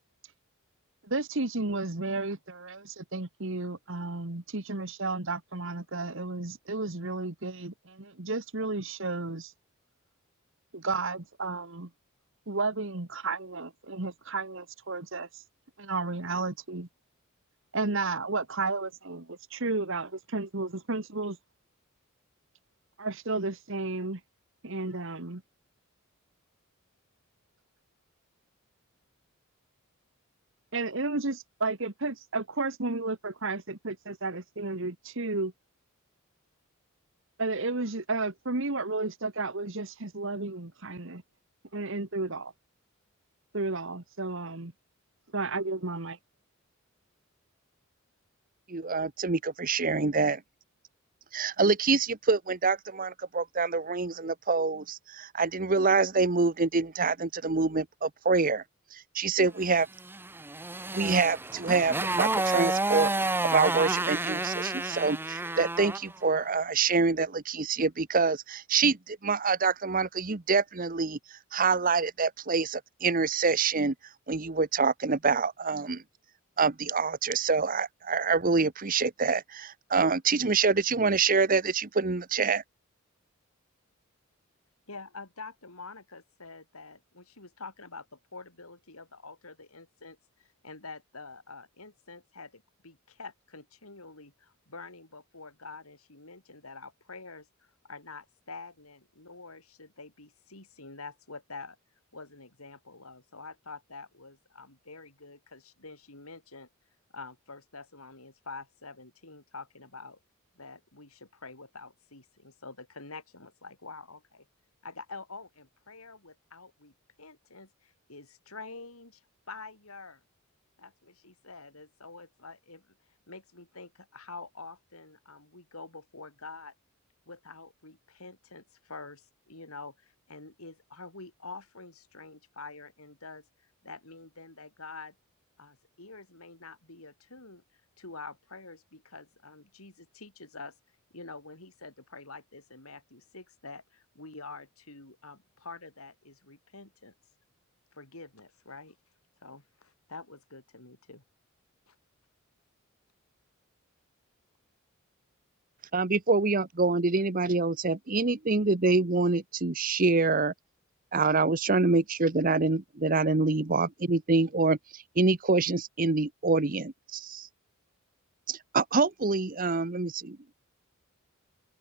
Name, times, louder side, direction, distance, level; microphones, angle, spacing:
voice 1, 1.0-9.5 10.7-11.9 12.5-15.4 15.8-16.9 17.7-21.4 23.0-24.2 24.6-25.4 30.7-35.5 37.4-41.2 41.7-42.5 43.5-44.7 45.3-46.2, right 3 dB, 60° right, 1.8 m, -32 dB
voice 2, 48.7-50.4 51.3-58.6 58.9-59.9 60.9-63.1 63.4-71.2 71.5-73.9 74.3-76.0 76.6-82.6 155.9-160.5 161.1-167.5 168.5-170.4, right 4 dB, 40° right, 1.0 m, -26 dB
Motorcycle, 60.0-66.1, right 2 dB, 10° right, 0.8 m, -30 dB
voice 3, 84.9-97.5 97.8-101.8 102.1-106.7 107.1-110.2 110.6-114.5 114.8-119.2 119.5-120.2 120.8-122.8 123.3-126.7 127.3-133.4 133.8-135.1 135.6-137.6 138.0-140.7 141.1-147.1 147.9-149.0 149.4-151.2 151.9-152.0, left 3 dB, 85° left, 6.3 m, -46 dB
head